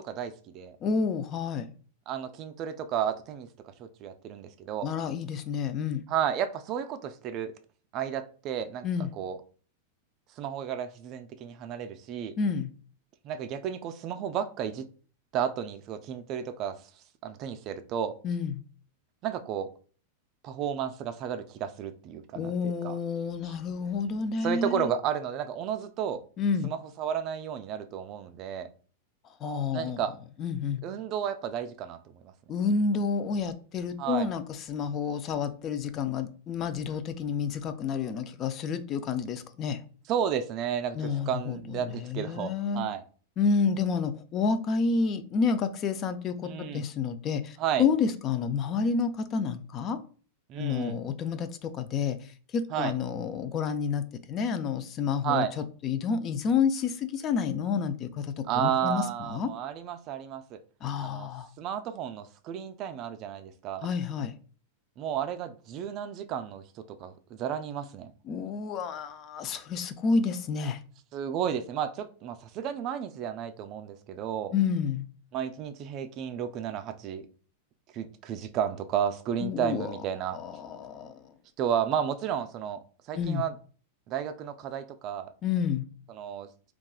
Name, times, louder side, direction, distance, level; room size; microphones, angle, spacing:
voice 1, 0.0-0.8 2.1-3.5 3.8-4.9 6.1-7.5 7.9-8.9 9.1-9.4 10.4-12.3 13.2-14.9 15.3-16.8 17.2-18.1 19.2-19.7 20.4-23.0 23.4-23.5 24.4-26.2 26.6-28.7 29.7-30.1 30.8-32.3 34.0-34.3 40.1-43.0 46.4-46.8 47.6-47.9 50.5-51.0 52.7-52.9 55.2-55.5 58.5-60.6 61.0-61.3 61.6-63.9 65.0-68.1 71.1-74.5 75.3-77.2 77.9-80.4 81.6-82.8 83.1-83.5 84.1-85.3 86.1-86.5, right 9 dB, 40° right, 0.3 m, -32 dB
voice 2, 0.8-1.7 4.8-6.0 8.8-9.1 12.4-12.7 18.2-18.6 22.3-24.9 26.4-26.7 29.4-30.0 30.4-30.8 32.5-39.8 40.9-42.9 43.4-50.0 50.6-59.5 60.8-61.5 63.8-64.3 68.3-70.8 74.5-75.1 79.4-79.9 80.3-81.2 83.2-83.4 85.4-85.9, left 5 dB, 35° left, 0.4 m, -29 dB
3.5 x 2.3 x 2.3 m
hypercardioid pair, 125°, 0 cm